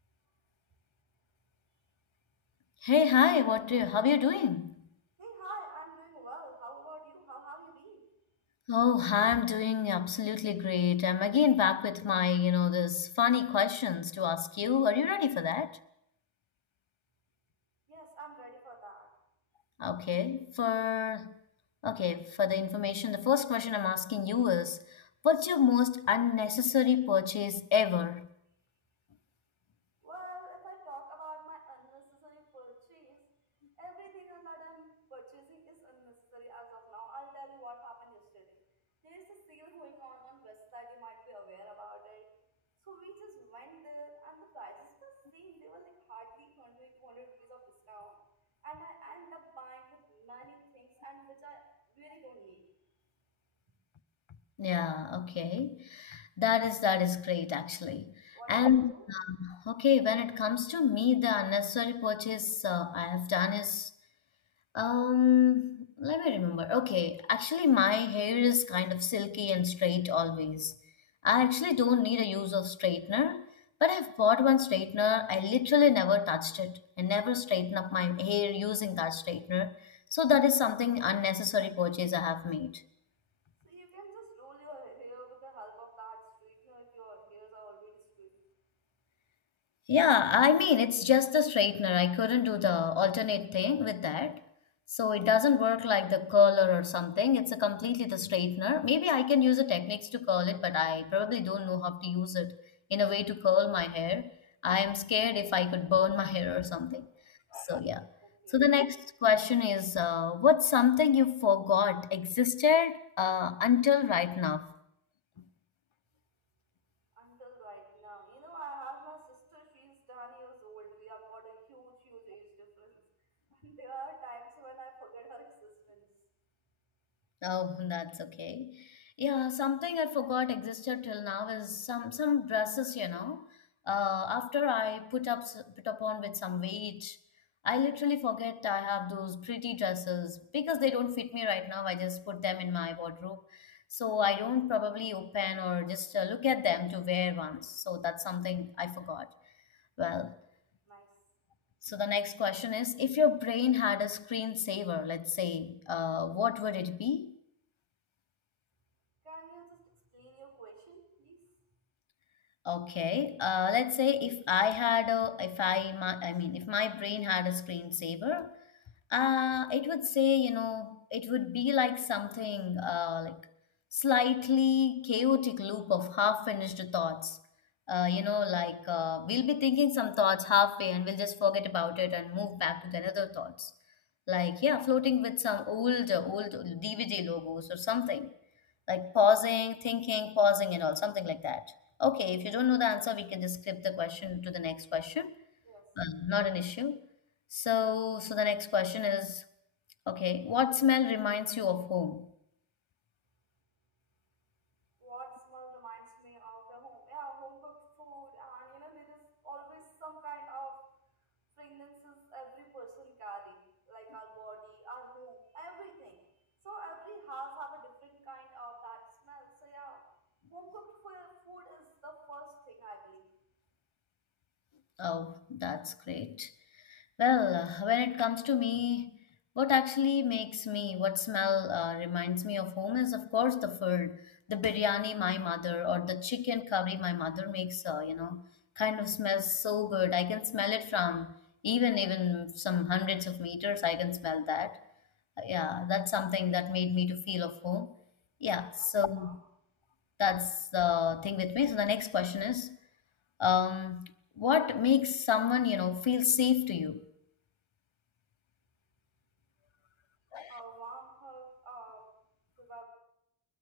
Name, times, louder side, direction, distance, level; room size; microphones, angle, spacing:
voice 1, 2.8-4.7 8.7-15.8 19.8-21.4 21.8-28.3 54.6-63.9 64.7-70.8 71.2-73.5 73.8-82.8 89.9-94.4 94.9-102.6 102.9-104.3 104.6-107.1 107.5-108.1 108.5-109.0 109.2-114.7 127.4-128.9 129.2-133.5 133.9-137.2 137.6-143.4 143.9-149.3 150.0-150.3 151.8-157.4 162.6-168.6 169.1-173.4 173.9-177.4 177.9-183.7 184.3-188.3 188.9-191.6 192.0-195.3 196.0-197.0 197.5-199.4 200.1-202.3 225.0-226.5 226.9-229.1 229.6-234.2 234.5-238.4 238.8-241.3 241.6-244.8 245.4-247.9 248.4-249.4 250.2-252.8 253.4-254.1 254.4-257.0 260.3-260.5, left 8 dB, 65° left, 1.2 m, -29 dB
voice 2, 5.2-8.1 17.9-19.1 30.0-33.2 33.8-38.6 39.0-42.3 42.8-48.2 48.6-52.6 58.3-59.1 83.6-88.3 108.2-108.6 117.2-123.0 123.5-126.1 150.9-151.1 159.2-159.8 160.1-161.4 195.6-195.9 205.0-210.8 211.6-216.2 216.6-220.0 220.5-223.2 248.7-249.3 260.5-262.1 262.6-262.8, right 2 dB, 80° right, 6.2 m, -48 dB
21.5 x 21.5 x 6.7 m
wide cardioid pair, 95°, 50 cm